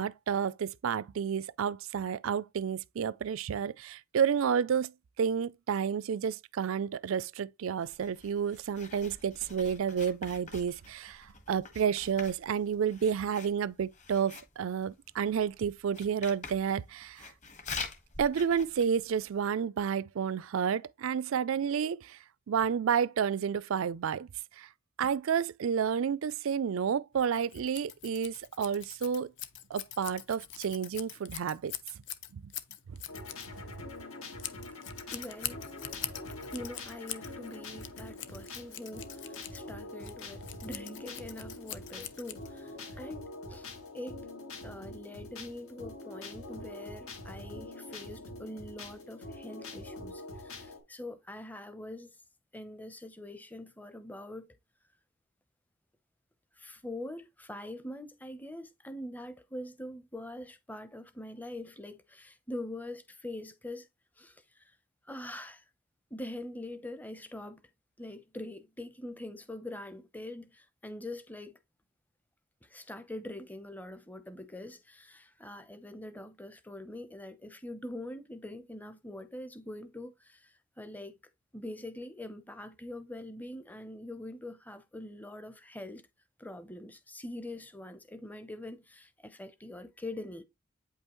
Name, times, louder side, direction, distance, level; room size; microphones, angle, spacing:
voice 1, 0.0-4.9 5.2-17.3 18.2-22.2 22.5-24.3 24.6-24.7 25.0-29.3 29.7-31.7 32.3-32.5 33.6-33.7, right 7 dB, 70° right, 0.4 m, -30 dB
Writing, 7.8-19.4, left 4 dB, 35° left, 1.3 m, -46 dB
Scissors, 27.2-42.8, left 11 dB, 55° left, 0.7 m, -44 dB
sound 1, 33.1-50.8, left 2 dB, 80° left, 2.4 m, -44 dB
voice 2, 35.1-35.6 36.4-44.2 44.6-52.2 52.5-54.6 56.6-63.9 64.2-64.8 65.1-65.6 66.1-67.6 68.0-71.6 72.6-81.2 81.5-86.0 86.4-90.4, left 1 dB, 10° left, 0.6 m, -44 dB
8.6 x 5.4 x 3.0 m
head